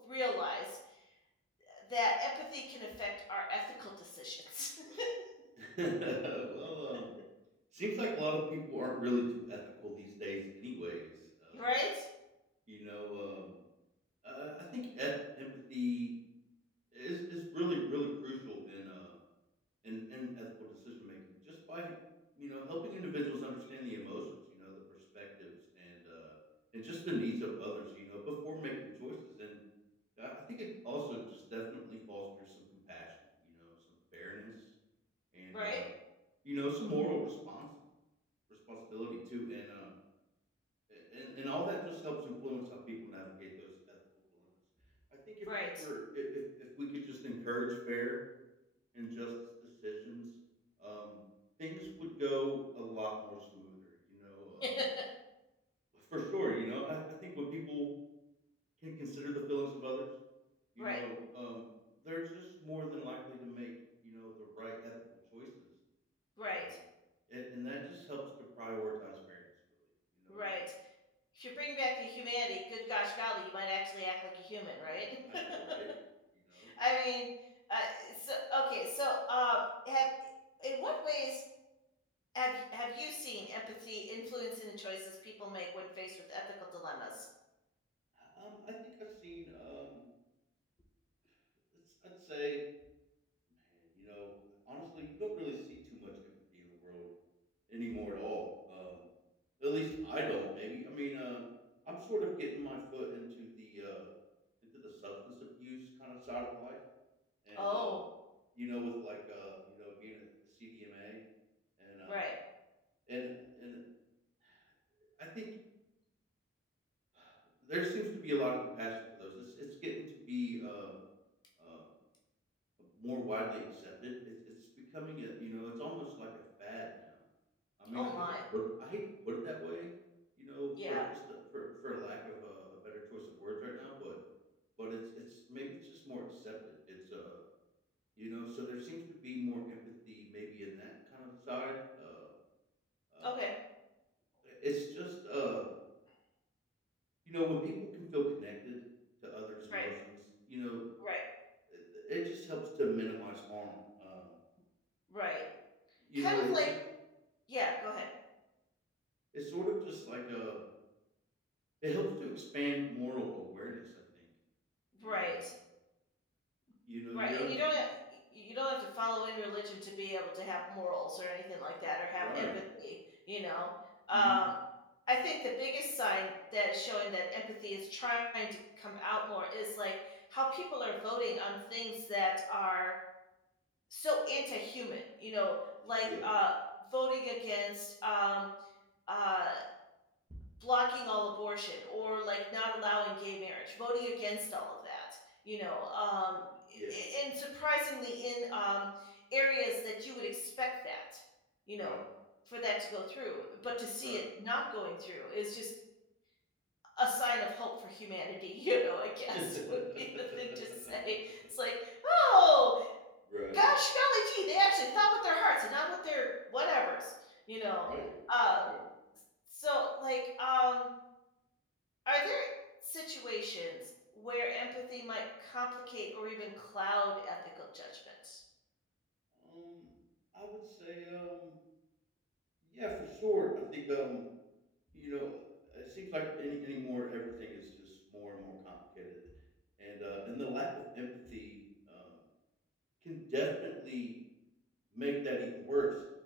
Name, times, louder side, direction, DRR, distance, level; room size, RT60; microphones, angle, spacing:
voice 1, 0.1-0.8 1.7-5.1 11.5-12.1 35.5-35.8 45.5-45.8 54.6-54.9 60.8-61.0 66.4-66.6 70.3-70.6 71.4-75.1 75.3-75.8 76.5-77.3 77.7-80.1 80.6-81.4 82.3-86.4 86.7-87.1 107.6-108.0 112.1-112.3 127.9-128.4 130.8-131.0 143.2-143.5 149.7-149.9 151.0-151.2 155.1-155.4 156.2-156.7 157.5-158.1 165.0-165.5 167.1-167.9 168.3-172.5 172.7-172.9 173.3-173.7 174.1-174.5 175.1-178.5 178.8-182.9 183.9-185.6 185.8-186.5 186.9-188.5 189.1-189.6 190.6-195.1 195.5-196.4 196.7-201.2 201.7-202.0 202.5-205.7 207.0-209.4 209.7-209.8 210.4-212.9 213.5-217.1 217.5-217.9 218.3-218.7 219.6-220.9 222.1-222.5 222.9-223.8 224.1-228.0 228.2-228.4, left 1 dB, 25° left, -2 dB, 0.5 m, -35 dB
voice 2, 5.6-7.1 7.7-11.1 11.4-11.7 12.7-13.6 14.2-16.1 16.9-19.1 19.8-21.2 21.4-21.9 22.4-24.7 25.1-26.3 26.7-28.7 29.0-29.6 30.2-32.5 32.9-33.1 33.5-33.7 34.1-34.5 35.3-35.9 36.4-37.7 38.7-39.9 40.9-44.0 44.4-44.5 45.3-48.2 48.9-49.3 49.8-50.2 50.8-51.2 51.6-54.7 56.1-57.9 58.8-60.0 60.8-61.7 62.0-63.7 64.0-64.9 65.3-65.5 66.4-66.7 67.3-68.2 68.6-69.4 70.2-70.6 75.2-75.9 76.5-76.7 88.2-90.0 92.0-92.6 93.9-94.3 94.7-97.1 97.7-99.1 99.6-101.4 101.8-104.1 104.8-105.1 105.6-106.8 107.4-108.0 108.6-110.2 110.6-111.2 111.8-112.3 113.1-113.8 114.5-114.6 115.2-115.5 117.1-117.3 117.6-120.9 121.6-121.9 123.0-124.5 124.9-126.3 126.6-127.1 127.8-128.2 128.5-129.0 129.2-129.9 130.4-134.2 134.8-137.4 138.2-139.8 140.1-142.3 143.1-143.3 144.4-145.7 147.3-148.8 149.2-150.2 150.5-150.8 151.7-154.3 156.1-156.7 159.3-160.6 161.8-164.2 165.0-165.4 166.9-167.6 171.8-171.9 172.2-172.5 174.1-174.4 186.0-186.2 196.7-197.0 201.8-202.0 204.0-204.2 209.3-210.6 210.8-210.9 213.3-213.6 217.8-218.1 218.6-218.8 229.4-229.9 230.3-231.5 232.7-234.2 234.9-235.4 235.7-239.2 239.8-241.6 241.9-242.2 243.0-244.2 244.9-246.0, equal, 35° right, -3 dB, 1.0 m, -41 dB
4.5 x 3.1 x 3.4 m, 0.93 s
head